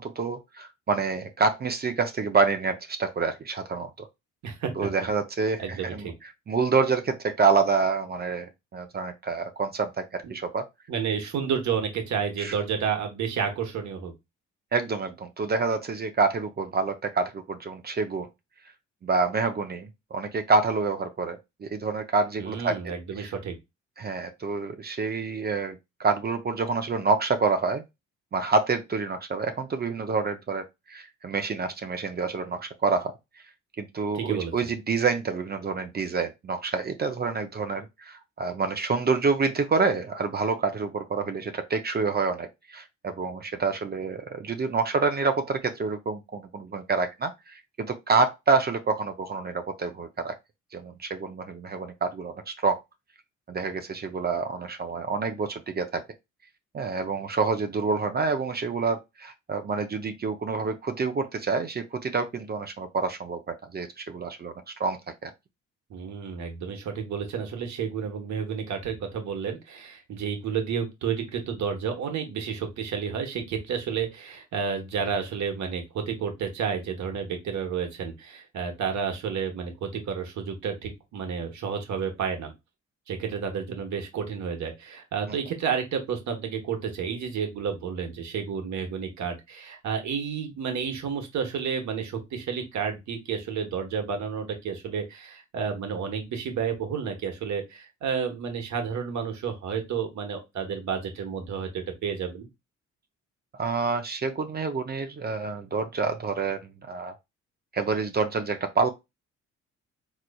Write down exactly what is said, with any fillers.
অন্তত মানে কাঠমিস্ত্রির কাছ থেকে বানিয়ে নেয়ার চেষ্টা করে আরকি সাধারণত। তো দেখা যাচ্ছে একদমই ঠিক। মূল দরজার ক্ষেত্রে একটা আলাদা মানে আ ধরেন একটা কনসার্ন থাকে আরকি সবার। মানে সৌন্দর্য অনেকে চায় যে দরজাটা আ বেশি আকর্ষণীয় হোক। একদম, একদম। তো দেখা যাচ্ছে যে কাঠের উপর ভালো একটা কাঠের উপর যেমন সেগুন বা মেহগনি অনেকে কাঠালও ব্যবহার করে। এই ধরনের কাঠ যেগুলো হুম, থাকে একদমই সঠিক। হ্যাঁ, তো সেই অ্যা কাঠগুলোর উপর যখন আসলে নকশা করা হয়, বা হাতের তৈরি নকশা বা এখন তো বিভিন্ন ধরনের ধরেন মেশিন আসছে, মেশিন দিয়ে আসলে নকশা করা হয়। কিন্তু ঠিকই ওই যে ওই বলেছেন। যে ডিজাইনটা বিভিন্ন ধরনের ডিজাইন, নকশা এটা ধরেন এক ধরনের আ মানে সৌন্দর্যও বৃদ্ধি করে আর ভালো কাঠের উপর করা হইলে সেটা টেকসইও হয় অনেক। এবং সেটা আসলে যদিও নকশাটার নিরাপত্তার ক্ষেত্রে ওরকম কোন, কোন ভূমিকা রাখে না। কিন্তু কাঠটা আসলে কখনো, কখনো নিরাপত্তায় ভূমিকা রাখে। যেমন সেগুন, মেহ মেহগনি কাঠগুলো অনেক স্ট্রং। দেখা গেছে সেগুলা অনেক সময় অনেক বছর টিকে থাকে। হ্যাঁ? এবং সহজে দুর্বল হয় না এবং সেগুলার আ মানে যদি কেউ কোনোভাবে ক্ষতিও করতে চায়, সেই ক্ষতিটাও কিন্তু অনেক সময় করা সম্ভব হয় না। যেহেতু সেগুলো আসলে অনেক স্ট্রং থাকে আরকি। হুম, একদমই সঠিক বলেছেন। আসলে সেগুন এবং মেহগনি কাঠের কথা বললেন। যে এইগুলো দিয়ে তৈরিকৃত দরজা অনেক বেশি শক্তিশালী হয়। সেক্ষেত্রে আসলে আ যারা আসলে মানে ক্ষতি করতে চায়, যে ধরনের ব্যক্তিরা রয়েছেন, আ তারা আসলে মানে ক্ষতি করার সুযোগটা ঠিক মানে সহজভাবে পায় না। সেক্ষেত্রে তাদের জন্য বেশ কঠিন হয়ে যায়। আ তো হুম, এই হুম। ক্ষেত্রে আরেকটা প্রশ্ন আপনাকে করতে চাই। এই যে যেগুলা বললেন যে সেগুন, মেহগনি কাঠ, আ এই মানে এই সমস্ত আসলে মানে শক্তিশালী কাঠ দিয়ে কি আসলে দরজা বানানোটা কি আসলে আ মানে অনেক বেশি ব্যয়বহুল? নাকি আসলে আ মানে সাধারণ মানুষও হয়তো মানে তাদের বাজেটের মধ্যে হয়তো এটা পেয়ে যাবেন? আ সেগুন, মেহগনির আ দরজা ধরেন আ এভারেজ দরজার যে একটা পাল্লা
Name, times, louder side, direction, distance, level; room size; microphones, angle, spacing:
voice 1, 0.0-4.1 4.8-10.7 12.4-12.6 14.7-18.3 19.0-23.3 24.0-27.8 28.3-33.1 33.8-50.3 50.7-52.8 53.5-56.0 56.7-65.3 103.5-107.1 107.7-108.9, right 4 dB, 35° right, 0.6 m, -27 dB
voice 2, 4.4-4.9 5.6-6.1 10.9-14.1 22.4-23.6 34.1-34.5 65.9-82.5 83.1-102.5, right 6 dB, 65° right, 1.2 m, -31 dB
3.9 x 3.0 x 2.2 m
cardioid pair, 90°, 30 cm